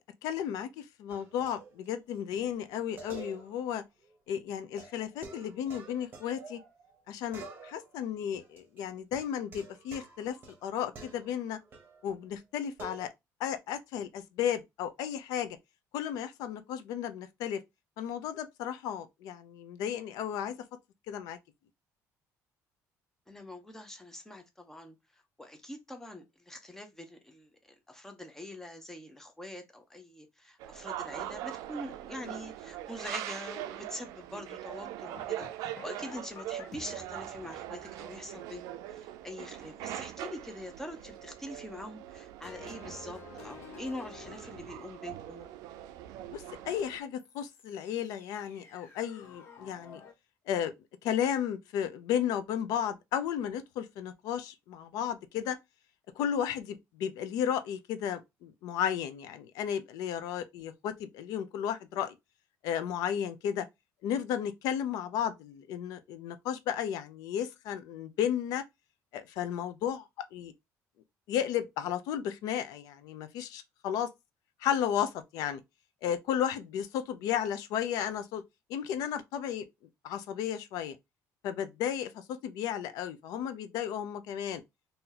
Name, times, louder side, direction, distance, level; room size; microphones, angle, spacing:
voice 1, 0.2-3.8 4.3-6.6 7.1-10.4 10.6-11.6 12.0-13.1 13.4-15.6 15.9-17.6 18.0-20.6 21.1-21.4 46.3-50.0 50.5-50.7 51.0-55.6 56.2-62.2 62.6-63.6 64.0-68.6 69.1-70.5 71.3-74.1 74.6-75.6 76.0-78.4 78.7-79.6 80.0-81.0 81.4-84.6, left 9 dB, 85° left, 0.5 m, -34 dB
sound 1, 1.1-2.2 2.5-2.6 3.0-3.8 4.0-4.1 4.8-7.0 7.3-8.0 8.3-12.0 12.8-13.1, right 4 dB, 35° right, 1.0 m, -49 dB
voice 2, 23.3-27.6 27.9-45.5, left 1 dB, 5° left, 0.7 m, -44 dB
sound 2, 30.6-47.0, right 13 dB, 85° right, 0.4 m, -42 dB
sound 3, 35.1-39.2 42.4-46.2 47.2-50.1, left 7 dB, 40° left, 0.9 m, -52 dB
2.9 x 2.7 x 3.8 m
cardioid pair, 155°, 6 cm